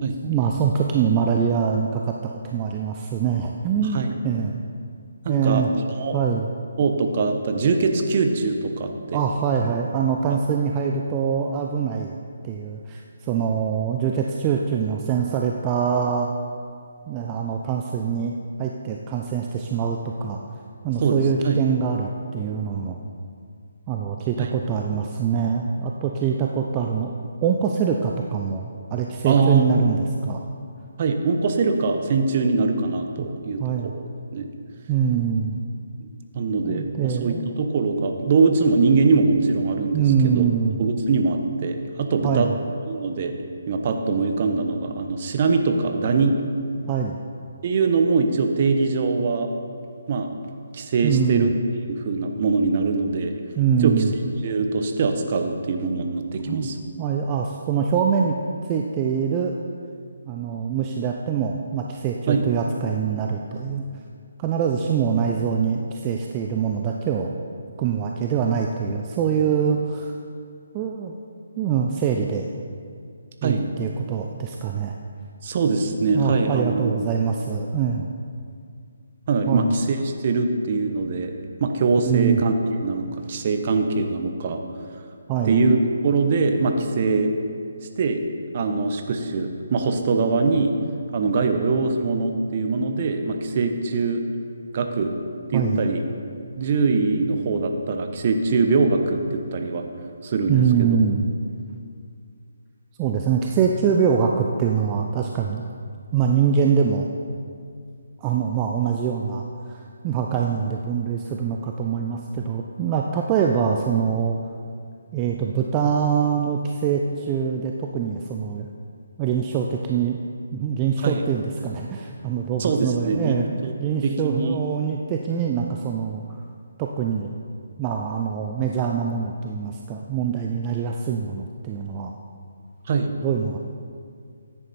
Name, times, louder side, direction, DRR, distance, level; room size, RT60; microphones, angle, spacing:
voice 1, 0.2-4.6 5.3-5.7 6.1-6.5 9.1-12.1 12.4-16.3 17.1-20.4 20.8-23.0 23.9-27.1 27.4-30.5 33.2-33.3 33.6-33.9 34.9-35.6 36.6-37.5 39.9-40.8 42.2-42.6 46.9-47.2 51.0-51.5 53.6-54.1 56.5-56.7 57.0-58.4 58.7-59.5 60.3-63.8 64.4-67.3 67.8-70.1 70.7-71.2 71.6-72.5 73.4-74.9 76.1-78.1 79.5-79.7 82.0-82.4 85.3-85.6 95.5-95.8 100.5-101.3 103.0-105.7 106.1-107.1 108.2-114.4 115.1-118.7 119.2-120.2 120.5-123.5 123.8-126.4 126.8-127.3 127.8-132.1 133.2-133.6, right 7 dB, 25° right, 1 dB, 0.6 m, -24 dB
voice 2, 5.2-5.6 5.9-6.2 6.8-9.2 10.3-10.4 21.0-21.6 29.3-29.8 31.0-34.5 36.0-36.1 36.3-40.4 40.8-42.5 42.9-43.3 43.7-46.3 47.6-49.5 50.1-50.3 50.7-51.5 51.9-53.3 53.8-53.9 54.4-56.7 62.3-62.5 73.4-73.7 75.4-77.0 79.3-81.3 81.6-82.5 82.8-84.6 85.4-85.8 86.0-87.3 88.0-88.2 88.5-90.7 91.1-94.2 94.7-95.1 95.5-96.0 96.6-99.8 100.2-101.0 121.0-121.2 122.6-123.3 123.6-123.7 124.0-124.6 132.9-133.1, right 4 dB, 40° right, 5 dB, 1.1 m, -22 dB
14.0 x 9.9 x 4.3 m, 2.3 s
figure-of-eight pair, 145°, 0 cm